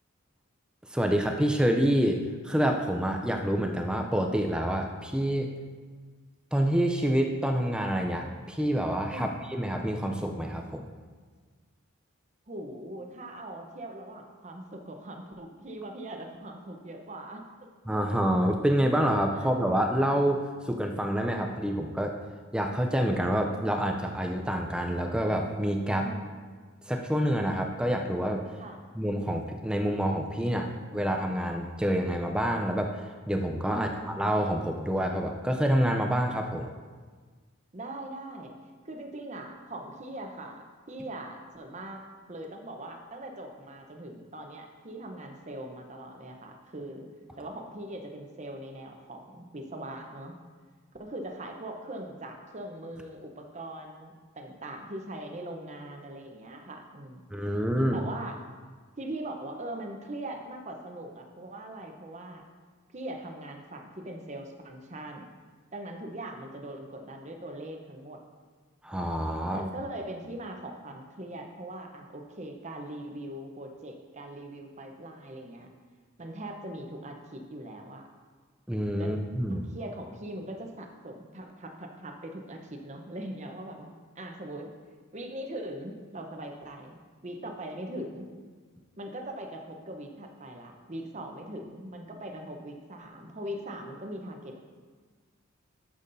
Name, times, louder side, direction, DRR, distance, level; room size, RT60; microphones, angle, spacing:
voice 1, 0.9-5.5 6.5-10.8 17.9-22.2 22.5-26.1 26.9-28.4 29.0-36.7 57.3-58.0 68.8-69.7 78.7-79.6, equal, 5° right, 3 dB, 0.4 m, -27 dB
voice 2, 12.5-17.4 19.4-19.5 26.0-26.3 28.6-28.8 33.7-34.0 37.7-38.5 38.8-42.0 42.3-47.1 47.4-50.4 51.0-57.2 57.8-58.4 59.0-62.4 62.9-65.3 65.7-68.2 69.5-75.7 76.2-78.0 79.0-79.1 79.5-83.9 84.2-84.7 85.1-88.3 89.0-94.6, right 1 dB, 35° right, 3 dB, 0.8 m, -41 dB
12.0 x 7.2 x 2.7 m, 1.5 s
head